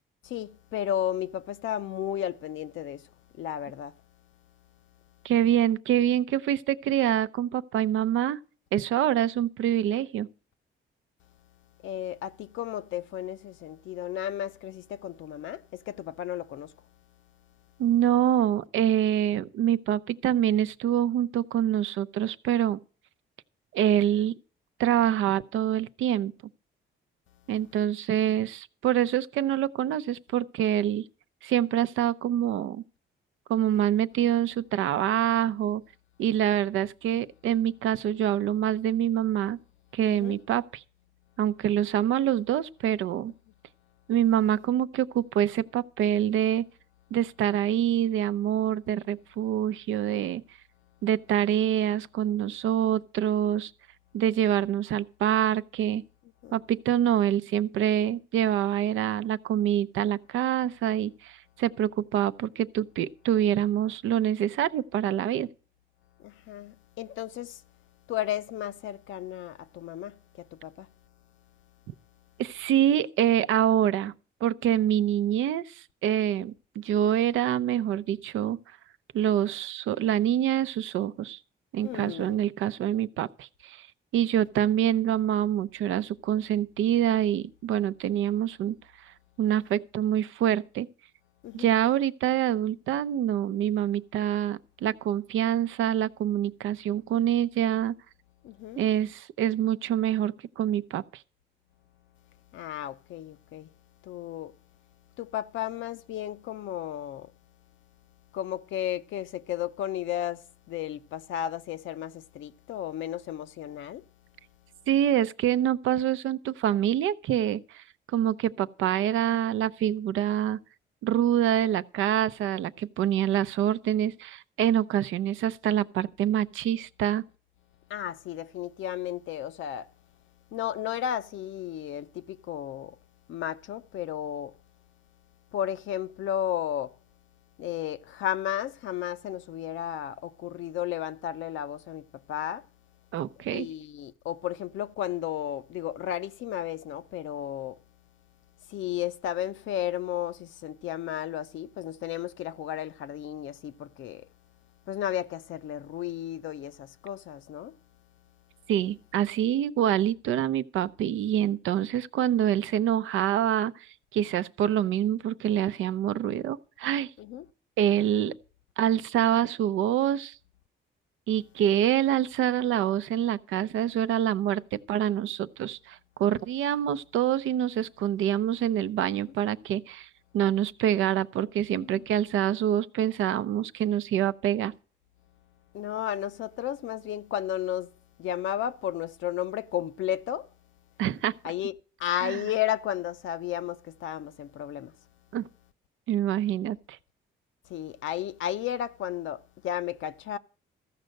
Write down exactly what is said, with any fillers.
Sí, pero mi papá estaba muy al pendiente de eso, la verdad. Qué bien, qué bien que fuiste criada con papá y mamá. Eso ahora es un privilegio. Eh, ¿a ti cómo te fue en ese sentido? ¿Nada más creciste con tu mamá? Es que a tu papá no lo conozco. No, eh, mi papi también estuvo junto con nosotros, pero él trabajaba todo el tiempo. Entonces, por eso es que no lo conoces, porque él siempre ha estado como, como más metido en su trabajo. Y la verdad es que en mi caso yo hablo más de mi mamá que de Ujú. mi papi, aunque los amo a los dos, pero mi mamá como que ocupó ese papel de, de estar ahí, de amor, de refugio, de, de tareas con nosotros, de llevarnos al parque. Papito no, él siempre llevaba era la comidita a la casa y se preocupaba porque tupi- tuviéramos lo necesario para la vida. Ajá. Entonces, tú eres más cercana a tu mamá que a tu papá. Sí, eh, ahora, porque en mi niñez eh, yo era, mejor dicho, los, la niña de sus ojos, en caso, Mm, en el caso de mi papi. Y yo también lo amaba mucho, era su consentida y bueno, teníamos un, un afecto muy fuerte. ujú. Ya ahorita de adulta, no, mi mamita, la confianza, la comunicación con ella Ujú. es, es mucho mejor que con mi papi. Ah, ok, ok. Tu, tu papá más bien como, como que, que se quedó con ideas del pasado, así de ser más estricto o menos emocional. Sí, es que no pasó eso en tu familia, que como que papá era la figura ruda de la casa, la que ponía las órdenes, en ocasiones hasta la parte machista. Ah, sí, definitivamente. O sea, no, no era así el típico macho, pero, por ejemplo, eh, jamás, jamás se nos hubiera ocurrido levantarle la voz a mi papá. Ok. Y, o por ejemplo, cuando, digo, rarísima vez, ¿no? Pero si estaba enfermo, si se sentía mal o así, pues nos teníamos que ir a jugar al jardín y así porque pues no había que hacerle ruido y esas cosas, ¿no? Sí, así igualito era mi papi. Y entonces cuando él se enojaba, quizás por lo mismo, porque le hacíamos ruido, ay, Ujú. él alzaba su voz y que él alzara la voz en la casa, eso era la muerte para nosotros. Corríamos todos y nos escondíamos en el baño para que no nos pegara, porque siempre que alzaba su voz pensábamos que nos iba a pegar. No, a nosotros más bien cuando nos llamaba por nuestro nombre completo, ahí, ahí era cuando sabíamos que estábamos en problemas. Imagínate. Sí, ahí, ahí era cuando ya me cachaba.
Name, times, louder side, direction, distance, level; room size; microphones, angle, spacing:
voice 1, 0.2-3.1 3.4-3.9 11.8-16.7 40.1-40.4 56.4-56.6 66.2-67.6 68.1-70.9 76.4-76.5 81.8-82.4 91.4-91.7 98.4-98.8 102.5-103.7 104.0-104.5 105.2-107.3 108.3-114.0 127.9-129.9 130.5-133.0 133.3-134.5 135.5-136.9 137.6-142.6 143.5-147.8 148.7-154.3 154.9-157.8 167.2-167.5 181.7-182.1 185.7-187.9 188.2-190.5 191.4-194.9 197.7-200.4, left 11 dB, 80° left, 0.6 m, -33 dB
voice 2, 5.2-8.4 8.7-10.3 17.8-22.8 23.7-24.3 24.8-26.3 27.5-31.1 31.4-32.8 33.5-35.8 36.2-39.6 39.9-40.8 41.4-43.3 44.1-46.7 47.1-50.4 51.0-53.7 54.1-56.0 56.5-65.5 72.4-74.1 74.4-78.6 79.1-81.4 81.7-83.9 84.1-88.8 89.4-90.9 91.5-98.0 98.8-101.2 114.9-117.8 118.1-120.6 121.0-127.2 143.1-143.7 158.7-163.9 164.1-167.1 167.8-168.4 168.8-170.4 171.3-180.1 180.3-184.7 191.0-191.3 192.2-192.4 195.3-195.4 196.1-197.0, right 11 dB, 80° right, 0.6 m, -26 dB
14.5 x 5.3 x 7.7 m
cardioid pair, 90°, 20 cm